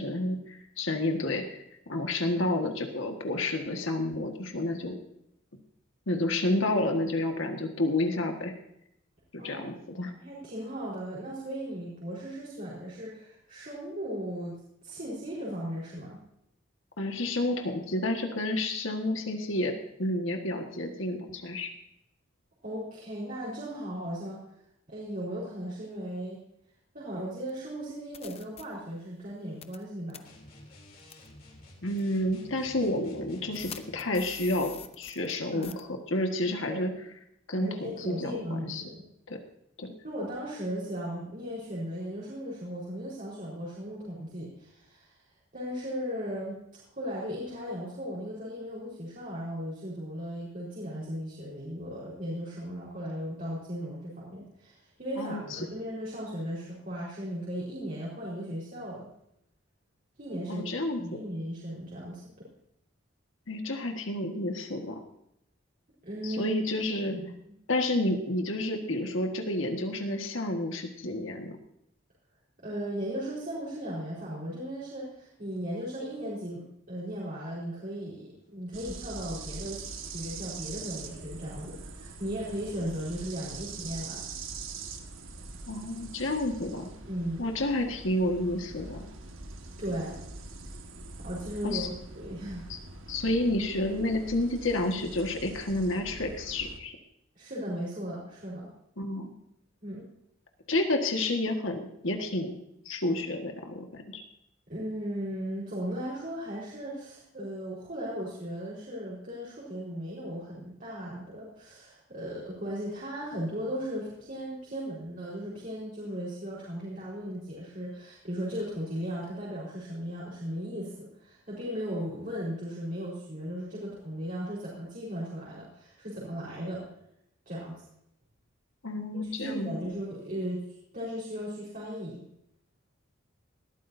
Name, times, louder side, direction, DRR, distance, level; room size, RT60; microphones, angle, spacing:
voice 1, 0.0-1.6 1.9-5.0 6.1-8.5 9.3-10.1 17.0-19.7 20.0-21.7 31.8-36.9 37.5-38.3 38.6-38.8 39.3-39.4 39.8-39.9 55.1-55.6 60.5-61.0 63.5-65.0 66.2-67.2 67.7-71.5 85.7-86.9 87.4-89.1 91.6-91.9 92.7-92.8 93.1-96.9 99.0-99.3 100.7-102.5 102.8-104.2 128.8-129.7, left 1 dB, 70° left, 4 dB, 1.7 m, -30 dB
voice 2, 9.4-9.7 10.2-14.6 14.8-16.2 22.6-24.4 24.9-26.4 26.9-30.3 35.5-35.8 36.7-36.9 37.5-39.0 40.0-45.2 45.5-46.6 46.9-59.1 60.2-60.7 61.0-62.5 66.0-66.5 67.1-67.3 72.6-84.2 87.1-87.6 89.8-90.2 91.2-92.7 97.3-98.7 99.8-100.1 104.7-126.9 127.5-127.8 129.2-130.6 130.9-132.2, equal, 40° right, -7 dB, 4.5 m, -37 dB
Mic Noise, 27.5-27.6 28.1-28.6 29.6-29.8 30.1-30.2 31.1-31.3 32.0-32.1 33.5-35.4 35.6-35.8, left 7 dB, 30° left, 0.7 m, -44 dB
sound 1, 30.2-34.1, left 1 dB, 45° left, 3.3 m, -51 dB
sound 2, 78.7-96.8, right 3 dB, 75° right, 1.7 m, -43 dB
20.0 x 14.5 x 2.7 m, 0.78 s
head